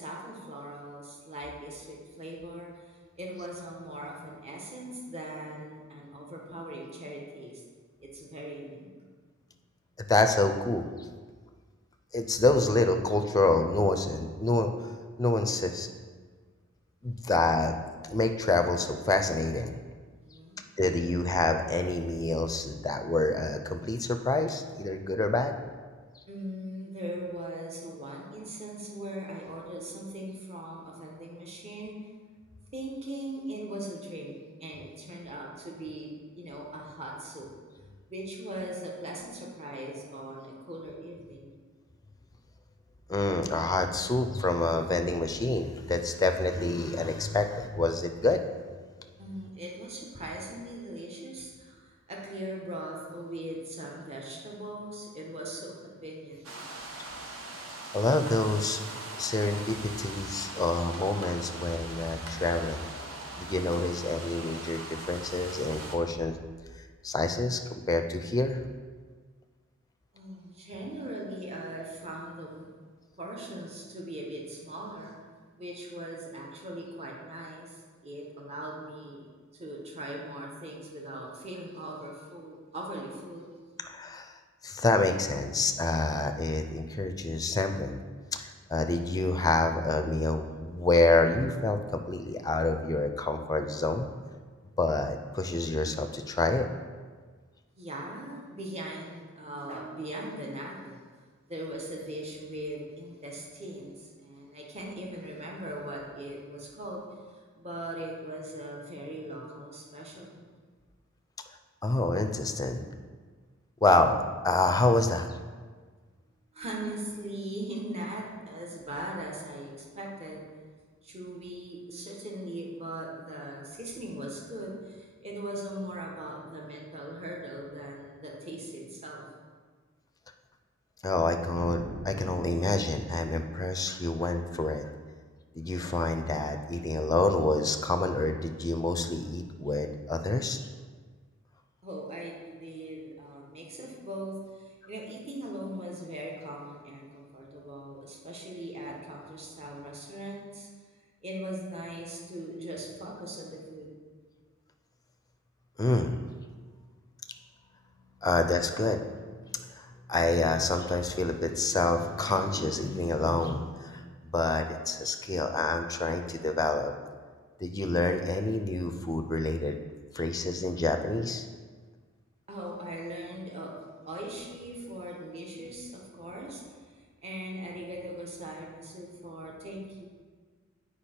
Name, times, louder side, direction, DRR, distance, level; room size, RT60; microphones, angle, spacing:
voice 1, 0.0-7.6 8.0-9.0 9.5-9.6 20.2-20.6 26.3-32.0 32.7-37.5 37.8-41.6 49.2-56.5 70.1-72.7 73.2-75.1 75.5-83.5 97.8-101.0 101.5-110.5 116.5-120.5 121.0-129.2 141.8-150.7 151.2-153.9 172.5-173.7 174.0-180.1, right 1 dB, 30° right, -1 dB, 1.0 m, -40 dB
voice 2, 10.1-10.9 12.1-14.7 15.2-15.9 17.0-17.7 18.1-19.7 20.8-25.6 43.1-48.4 57.9-58.8 59.2-62.8 63.4-66.4 67.0-68.6 83.8-84.3 84.6-88.0 88.3-94.1 94.8-96.6 111.8-112.8 113.8-114.2 114.4-115.3 131.0-134.9 135.5-140.6 155.8-156.1 158.2-166.9 167.6-169.8 170.1-171.5, left 2 dB, 20° left, 7 dB, 0.4 m, -27 dB
sound 1, 56.4-66.0, right 2 dB, 70° right, 1.0 m, -41 dB
sound 2, 131.5-133.3, right 1 dB, 90° right, 1.2 m, -41 dB
8.4 x 5.0 x 4.4 m, 1.5 s
head